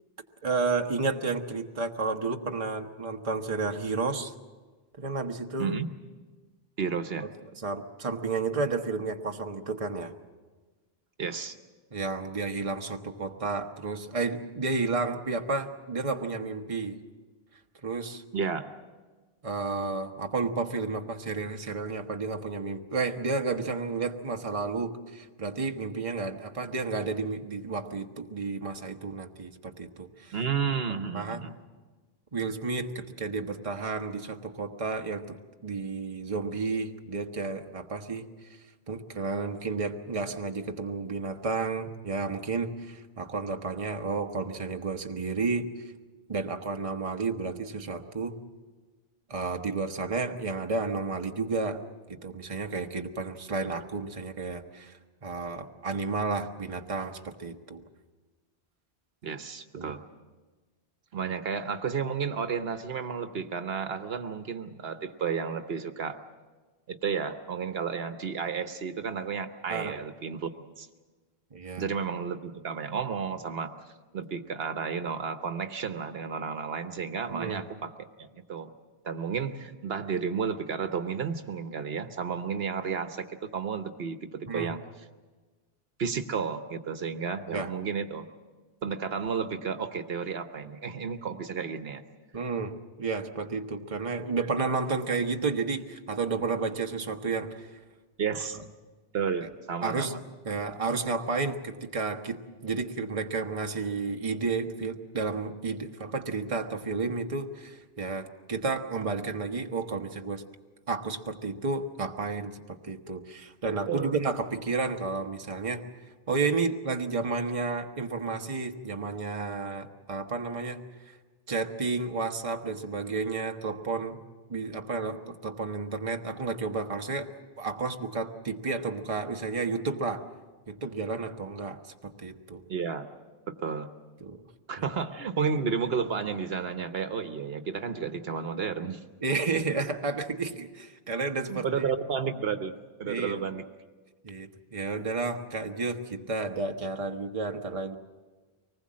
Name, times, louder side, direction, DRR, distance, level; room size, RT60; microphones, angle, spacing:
voice 1, 0.4-4.3 5.0-5.8 7.2-7.3 7.6-10.1 11.9-17.0 17.8-18.2 19.4-30.3 30.9-31.4 32.3-35.4 35.6-38.6 38.9-45.9 46.3-48.4 49.3-51.8 52.1-57.8 59.8-60.0 61.2-61.3 69.7-69.9 71.5-71.9 77.3-77.6 84.5-84.7 87.5-87.7 92.3-97.8 99.8-100.1 100.4-110.4 110.9-115.8 116.3-121.2 121.5-124.2 124.5-130.3 130.7-132.6 134.2-134.4 134.8-134.9 139.2-141.8 143.0-143.4 144.2-148.0, right 4 dB, 35° right, 4 dB, 1.1 m, -32 dB
voice 2, 6.8-7.3 11.2-11.6 18.3-18.7 30.3-31.6 59.2-60.0 61.1-66.2 66.9-70.5 70.8-70.9 71.8-73.7 74.1-78.7 79.0-84.8 86.0-88.3 88.8-92.0 98.2-98.6 99.1-100.2 113.9-114.1 132.7-133.1 133.5-133.9 134.7-139.0 141.5-142.7 143.0-143.6, right 6 dB, 70° right, 9 dB, 1.2 m, -32 dB
24.5 x 19.5 x 7.5 m, 1.3 s
omnidirectional pair, 1.1 m